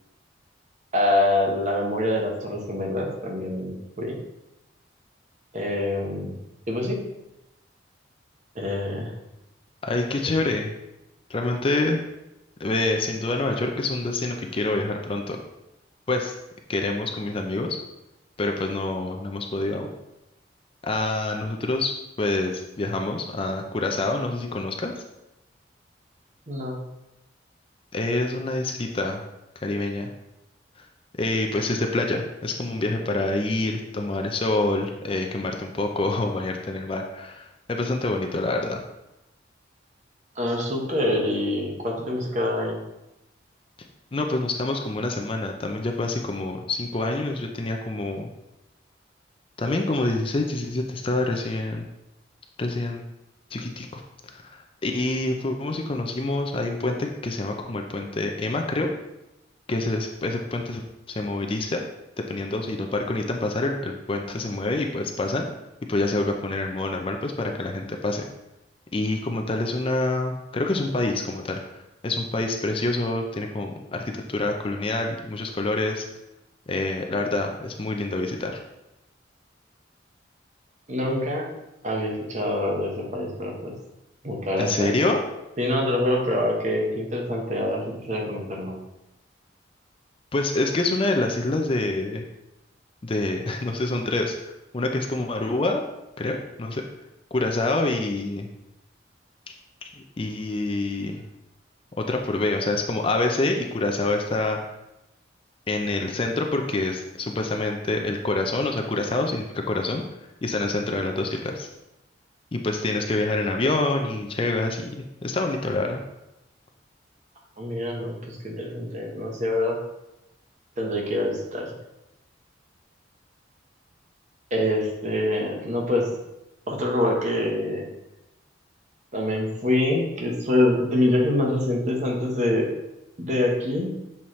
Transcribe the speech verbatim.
a la memoria de las Torres Gemelas, también fui. Eh, y pues sí, eh, Ay, qué chévere. Realmente, eh, sin duda Nueva York es un destino que quiero viajar pronto. Pues queremos con mis amigos, pero pues no, no hemos podido aún. Ah, nosotros pues viajamos a Curazao, no sé si conozcas. no, Es una islita caribeña. Eh, pues es de playa, es como un viaje para ir, tomar el sol, eh, quemarte un poco, bañarte en el mar. Es bastante bonito, la verdad. ah, súper, ¿y cuánto tiempo se quedan ahí? No, pues nos quedamos como una semana. También ya fue hace como cinco años. Yo tenía como, también como dieciséis, diecisiete, estaba recién, recién chiquitico. Y fue como si conocimos, hay un puente que se llama como el puente Ema, creo, que ese, ese puente se, se moviliza, dependiendo si los barcos necesitan pasar, el, el puente se mueve y pues pasa, y pues ya se vuelve a poner en modo normal, pues para que la gente pase. Y como tal es una, creo que es un país como tal, es un país precioso, tiene como arquitectura colonial, muchos colores, eh, la verdad es muy lindo visitar. Nunca había escuchado de ese país, pero pues, muchas ¿En gracias. serio? Sí, no, te lo juro, pero ahora qué, qué interesante, ahora sí quisiera conocer más. Pues es que es una de las islas de, de, no sé, son tres. Una que es como Aruba, creo, no sé. Curazao y, y otra por B. O sea, es como A B C y Curazao está en el centro porque es supuestamente el corazón, o sea, Curazao significa corazón y está en el centro de las dos islas. Y pues tienes que viajar en avión y llegas y está bonito, la verdad. Ah, mira, no, pues qué interesante, no sé, ¿verdad? Tendré que ir a visitar. Este, no, pues, otro lugar que también fui, que fue de mis viajes más recientes antes de, de aquí,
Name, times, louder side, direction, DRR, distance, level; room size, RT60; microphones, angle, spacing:
voice 1, 0.9-4.2 5.5-6.3 6.7-7.0 8.5-9.1 26.5-26.8 40.4-42.8 80.9-81.5 81.8-83.7 84.2-85.0 85.6-88.7 117.6-119.8 120.8-121.7 124.5-126.1 126.7-127.9 129.1-132.7 133.2-133.9, left 1 dB, 40° right, 0 dB, 1.1 m, -25 dB
voice 2, 9.8-10.7 11.3-12.0 12.6-15.4 16.1-16.4 16.7-17.8 18.4-19.9 20.8-25.0 27.9-29.2 29.6-30.1 31.2-38.8 44.1-48.3 49.6-51.8 52.6-53.0 53.5-54.0 54.3-58.9 59.7-60.8 61.1-61.8 62.2-65.5 65.9-68.3 68.9-71.6 72.0-74.0 74.3-76.1 76.7-78.6 84.6-85.2 90.3-92.2 93.0-95.8 96.2-96.8 97.3-98.5 99.8-101.2 102.0-104.6 105.7-110.0 110.4-111.7 112.5-116.0, left 2 dB, 30° left, 3 dB, 0.4 m, -26 dB
7.1 x 4.3 x 3.1 m, 0.92 s
head